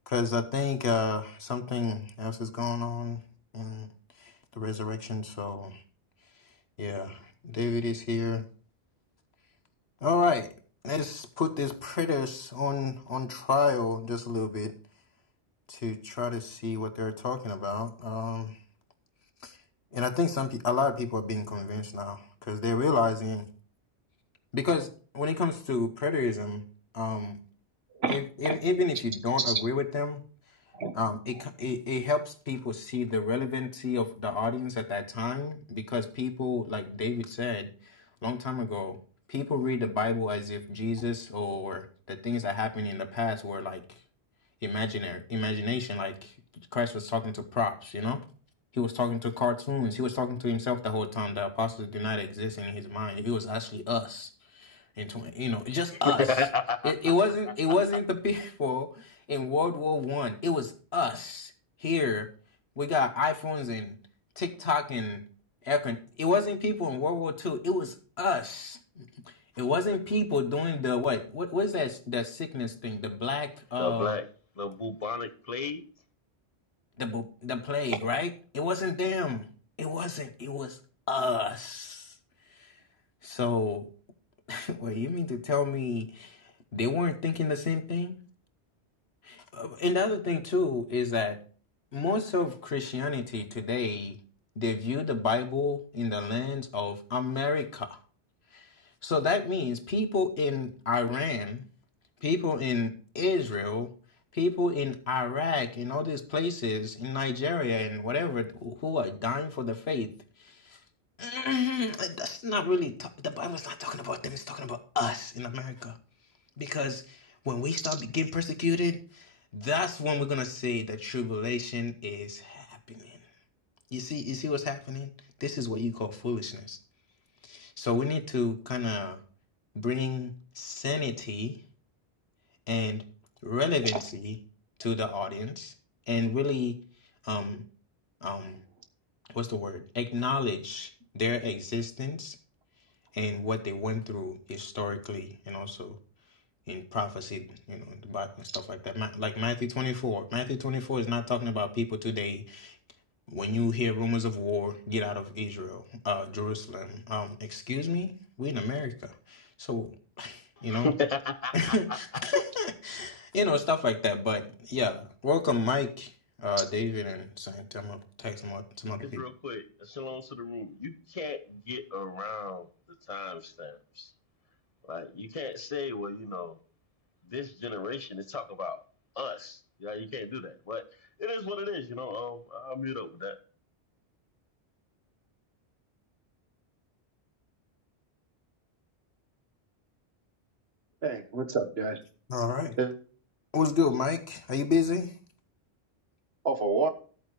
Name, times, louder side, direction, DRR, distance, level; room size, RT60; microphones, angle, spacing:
voice 1, 0.1-3.2 3.5-3.9 4.2-5.8 6.8-8.5 10.0-10.5 10.8-14.7 15.7-18.6 19.4-19.6 19.9-23.5 24.5-24.9 25.1-26.6 26.9-27.4 28.1-30.2 30.9-39.0 39.3-43.8 44.6-46.3 46.7-48.2 48.7-56.2 56.8-61.5 61.8-62.3 62.8-63.9 64.4-65.2 65.6-74.2 77.0-79.5 79.8-80.8 81.1-82.1 82.6-82.7 83.2-83.9 84.5-86.4 86.7-88.2 89.2-91.4 91.9-94.2 94.6-98.0 98.5-98.7 99.0-101.6 102.2-103.9 104.3-110.1 110.4-110.8 111.2-116.0 116.6-123.2 123.9-125.1 125.4-126.8 127.4-129.2 129.7-131.6 132.7-133.1 133.4-134.3 134.8-135.7 136.1-136.8 137.2-137.6 138.2-138.6 139.3-142.4 143.1-146.0 146.7-152.8 153.3-158.1 158.4-160.9 161.5-166.1 166.4-169.2 192.3-192.8 193.5-195.1, left 4 dB, 70° left, 9 dB, 1.4 m, -30 dB
voice 2, 55.9-56.9 73.8-74.3 74.6-75.9 160.6-162.0 169.0-172.7 173.1-174.1 174.8-176.6 177.2-178.8 179.2-180.9 181.2-183.4, left 5 dB, 35° left, 11 dB, 0.9 m, -34 dB
voice 3, 191.0-192.0 192.8-192.9 196.4-196.9, right 4 dB, 65° right, 8 dB, 1.6 m, -28 dB
13.5 x 8.9 x 3.1 m, 0.40 s
omnidirectional pair, 1.1 m